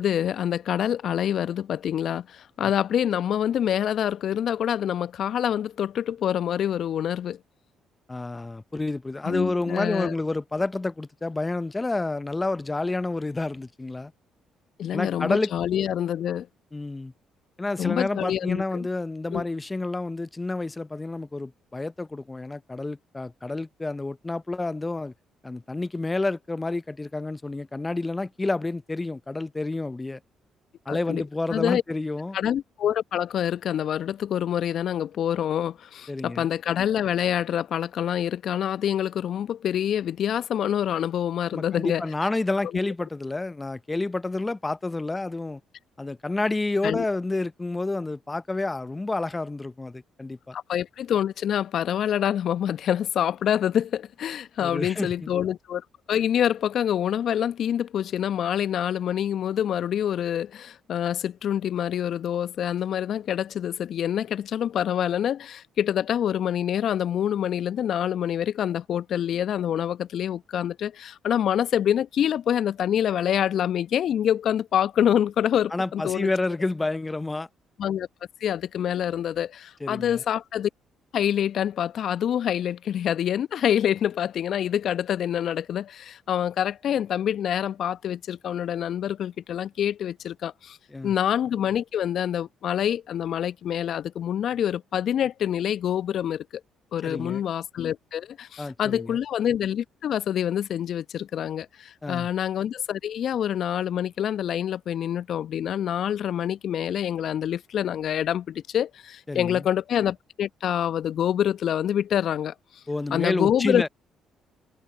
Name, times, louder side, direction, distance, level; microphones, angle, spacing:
voice 1, 0.0-7.4 9.2-10.1 14.8-16.5 17.8-18.9 19.3-19.4 30.9-31.2 31.5-31.8 32.3-42.0 46.8-47.0 50.5-55.8 56.1-76.3 77.8-78.1 78.4-80.7 81.1-90.8 91.0-96.4 96.9-112.5 113.1-113.8, left 10 dB, 60° left, 1.0 m, -26 dB
voice 2, 8.1-14.1 14.9-15.5 16.7-17.1 17.6-25.1 25.4-30.2 30.9-32.4 36.1-36.5 41.5-45.6 46.0-50.5 54.6-55.3 75.7-77.5 79.8-80.2 90.9-91.1 97.0-97.4 98.6-99.2 102.0-102.3 109.3-109.6 112.9-113.9, left 2 dB, 20° left, 0.7 m, -29 dB
hypercardioid pair, 45°, 0 cm